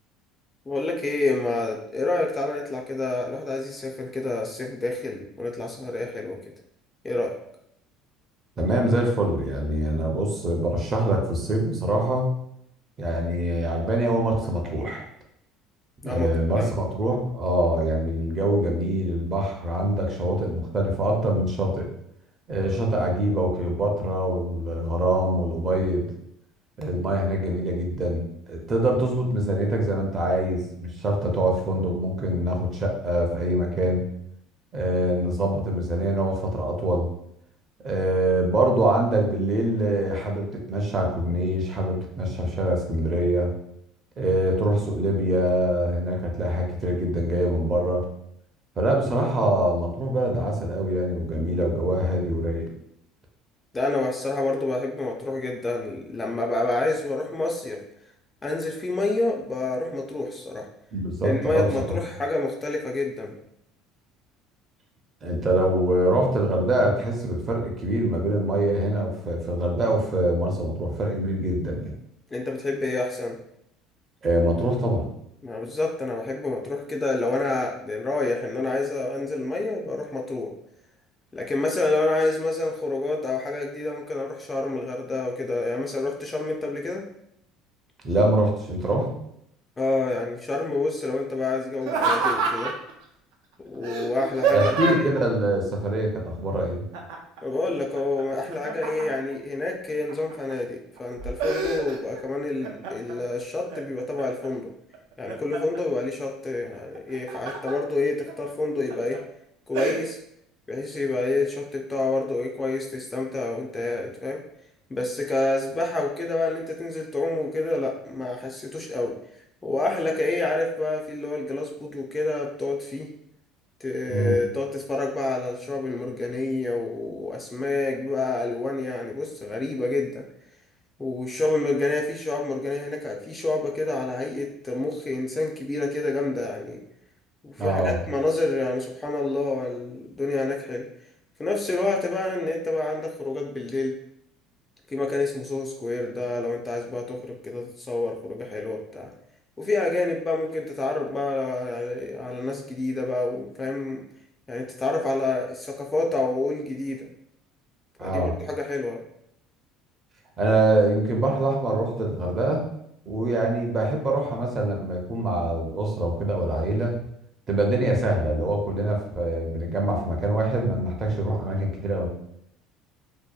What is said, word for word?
بقول لك ايه، ما ايه رأيك تعالى نطلع كده؟ الواحد عايز يسافر كده، الصيف داخل ونطلع سفرية حلوة كده. ايه رأيك؟ تمام زي الفل. يعني انا بص برشح لك في الصيف بصراحه. يعني عجباني قوي مرسى مطروح. لا، آه، مطروح مرسى حلو. مطروح اه يعني الجو جميل، البحر عندك شواطئ مختلفه اكتر من شاطئ. آه، شاطئ عجيبه وكليوباترا والغرام والأبيض. المياه هناك جميله جدا. تقدر تظبط ميزانيتك زي ما انت عايز، مش شرط تقعد في فندق، ممكن ناخد شقه في اي مكان. آه، نظبط الميزانيه نقعد فتره اطول. آه، برضو عندك بالليل، آه، حابب تتمشى على الكورنيش، حابب تتمشى في شارع اسكندرية. آه، تروح سوق ليبيا. هناك هتلاقي حاجات كتير جدا جاية من بره. فلا بصراحة مطروح بلد عسل قوي يعني، وجميلة وجواها هادي ورايق. ده انا الصراحة برضو بحب مطروح جدا. لما ببقى عايز بروح مصيف انزل فيه مية، بروح مطروح الصراحة. لان بالظبط مية اه مطروح بصراحة. حاجة مختلفة جدا. انت لو رحت الغردقة تحس بالفرق الكبير ما بين المية هنا في في الغردقة وفي مرسى مطروح، فرق كبير جدا يعني. انت بتحب ايه احسن؟ آه، مطروح طبعا. ما بالظبط انا بحب مطروح كده. لو انا رايح ان انا عايز انزل المية بروح مطروح. لكن مثلا لو انا عايز مثلا خروجات او حاجة جديدة ممكن اروح شرم، الغردقة وكده. يعني مثلا رحت شرم انت قبل كده؟ لا ما رحتش، انت رحت؟ اه يعني شرم، بص لو انت بقى عايز جو فنادق وكده، واحلى حاجه احكي لي هناك. كده السفرية كانت اخبارها ايه؟ بقول لك هو احلى حاجه ايه يعني هناك، هي نظام فنادق. فانت الفندق بيبقى كمان ال- ال- الشط بيبقى تبع الفندق. يعني كل فندق بيبقى ليه شط، يعني ايه، حتى برضه ايه تختار فندق يبقى ايه كويس، بحيث يبقى ايه الشط بتاعه برضه ايه كويس، تستمتع وانت قاعد فاهم. بس كسباحة وكده بقى، ان انت تنزل تعوم وكده، لا ما حسيتوش قوي. واحلى كايه عارف بقى، في اللي هو الجلاس بوت وكده بتقعد فيه، ت- مم. تقعد تتفرج بقى على الشعب المرجانية وأسماك بقى ألوان، يعني بص غريبة جدا. والشعب المرجانية، في شعاب مرجانية هناك، في شعبة كده على هيئة مخ إنسان كبيرة كده جامدة يعني. وفي حاجات اه مناظر، يعني سبحان الله الدنيا هناك حلوة. في نفس الوقت بقى إن أنت بقى عندك خروجات بالليل، في مكان اسمه سوهو سكوير ده، لو انت عايز بقى تخرج كده تتصور خروجة حلوة بتاع. وفي أجانب بقى ممكن تتعرف بقى على على ناس جديدة بقى وفاهم، يعني تتعرف على الثقافات أو عقول جديدة. فدي برضه اه حاجة حلوة. انا يمكن البحر الاحمر رحت الغردقه، ويعني بحب اروحها مثلا لما يكون مع الاسره وكده والعائله. تبقى الدنيا سهله، اللي هو كلنا في بنتجمع في مكان واحد، ما بنحتاجش نروح اماكن كتير قوي.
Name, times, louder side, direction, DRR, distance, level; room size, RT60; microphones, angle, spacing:
voice 1, 0.7-6.4 7.0-7.4 16.0-16.3 16.6-16.7 53.7-57.8 58.4-60.7 61.2-63.4 72.3-73.4 75.4-80.5 81.3-87.0 89.8-92.7 93.6-95.1 97.4-104.7 105.2-109.2 109.7-110.2 110.7-114.4 114.9-119.1 119.6-123.1 123.8-130.2 131.0-136.8 137.4-140.9 141.4-143.9 144.9-149.1 149.6-154.0 154.5-157.1 158.0-159.0, left 2 dB, 20° left, 0 dB, 0.3 m, -28 dB
voice 2, 8.6-12.3 13.0-15.0 16.0-21.9 22.5-26.1 26.8-34.0 34.7-37.1 37.8-43.5 44.2-48.0 48.8-52.7 60.9-62.0 65.2-71.9 74.2-75.0 88.0-89.1 94.5-96.8 124.1-124.4 137.6-138.0 158.0-158.3 160.4-162.6 163.1-167.0 167.5-172.1, right 1 dB, 35° right, 1 dB, 0.5 m, -24 dB
Laughter, 91.8-92.9 93.8-95.2 96.9-97.4 97.7-99.3 99.9-100.5 101.0-102.2 102.6-103.2 103.7-104.5 104.9-105.8 107.0-107.8 108.3-108.4 108.9-109.2 109.7-110.0, right 4 dB, 85° right, 0.4 m, -27 dB
2.6 x 2.1 x 2.3 m, 0.76 s
cardioid pair, 120°, 0 cm